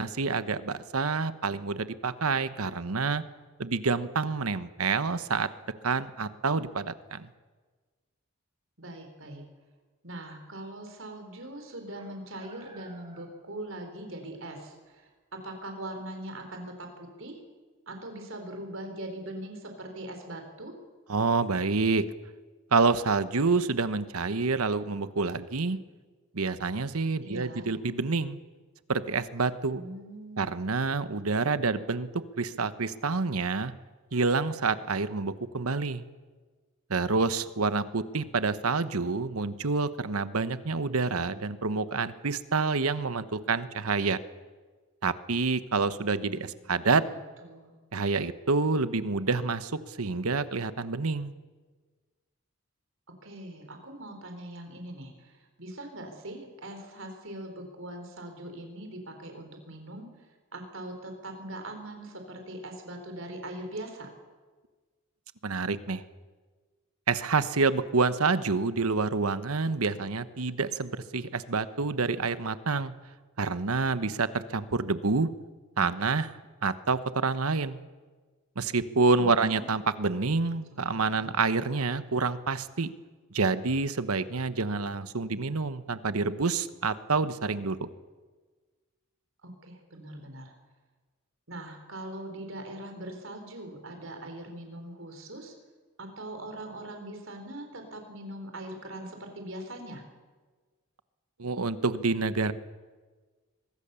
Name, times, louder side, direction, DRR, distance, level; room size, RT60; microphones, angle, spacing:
voice 1, 0.0-3.2 3.6-5.5 5.8-7.3 21.1-22.0 22.7-25.8 26.3-28.4 28.9-29.8 30.4-32.1 32.4-33.7 34.1-36.0 36.9-44.2 45.0-47.0 47.9-51.3 65.4-66.0 67.1-72.9 73.4-75.3 75.8-77.8 78.6-82.9 83.3-87.9 101.4-102.5, right 4 dB, 85° right, 13 dB, 1.1 m, -28 dB
voice 2, 8.8-9.4 10.0-17.4 17.9-20.7 27.2-27.8 29.7-30.5 46.4-47.7 53.1-64.1 79.1-79.8 80.5-80.6 80.9-81.3 89.4-90.5 91.5-95.5 96.0-100.0, right 1 dB, 65° right, 5 dB, 4.2 m, -41 dB
sound 1, 12.0-14.2 14.4-14.5 15.7-15.8, right 2 dB, 20° right, 3.6 m, -54 dB
23.5 x 22.0 x 7.0 m, 1.4 s
head